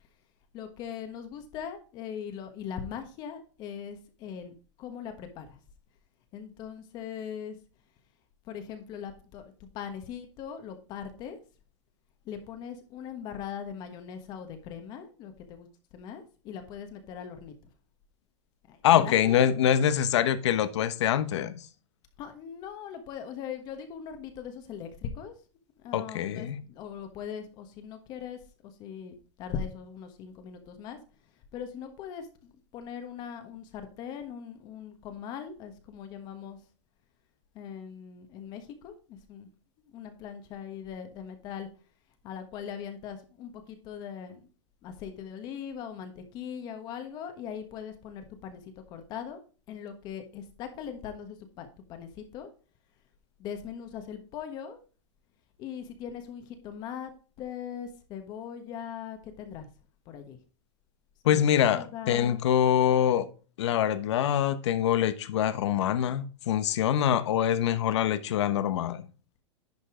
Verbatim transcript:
Lo que nos gusta eh, y, lo, y la magia es en cómo la preparas. Entonces, por ejemplo, la, tu, tu panecito lo partes, le pones una embarrada de mayonesa o de crema, lo que te guste más, y la puedes meter al hornito. Ah, ok, no es, no es necesario que lo tueste antes. Ah, no, lo puede, o sea, yo digo un hornito de esos eléctricos. Ok. Uh, o lo puedes, o si no quieres, o si tarda eso unos cinco minutos más, pero si no puedes poner una, un sartén, un, un comal, es como llamamos en, en México, es un, una plancha ahí de, de metal a la cual le avientas un poquito de aceite de oliva o mantequilla o algo, y ahí puedes poner tu panecito cortado. En lo que está calentándose su pa- tu panecito, desmenuzas el pollo, y si tienes un jitomate, cebolla, ¿qué tendrás por allí? Pues mira, Cebolla. tengo, la verdad, tengo lechuga romana. ¿Funciona o es mejor la lechuga normal?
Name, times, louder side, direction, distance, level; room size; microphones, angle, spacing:
voice 1, 0.5-4.5 4.8-5.5 6.3-7.6 8.5-11.4 12.2-15.7 15.9-17.5 18.7-19.9 22.2-25.3 25.8-28.4 28.6-31.0 31.5-36.6 37.5-39.5 39.9-41.7 42.2-44.5 44.8-48.6 48.9-49.4 49.7-52.5 53.4-54.8 55.6-57.1 57.4-59.7 60.1-60.4 61.3-62.4, left 8 dB, 25° left, 1.3 m, -40 dB
voice 2, 18.8-21.6 25.9-26.6 61.2-63.3 63.6-69.0, left 10 dB, 70° left, 1.1 m, -24 dB
11.0 x 5.3 x 3.7 m
supercardioid pair, 170°, 15 cm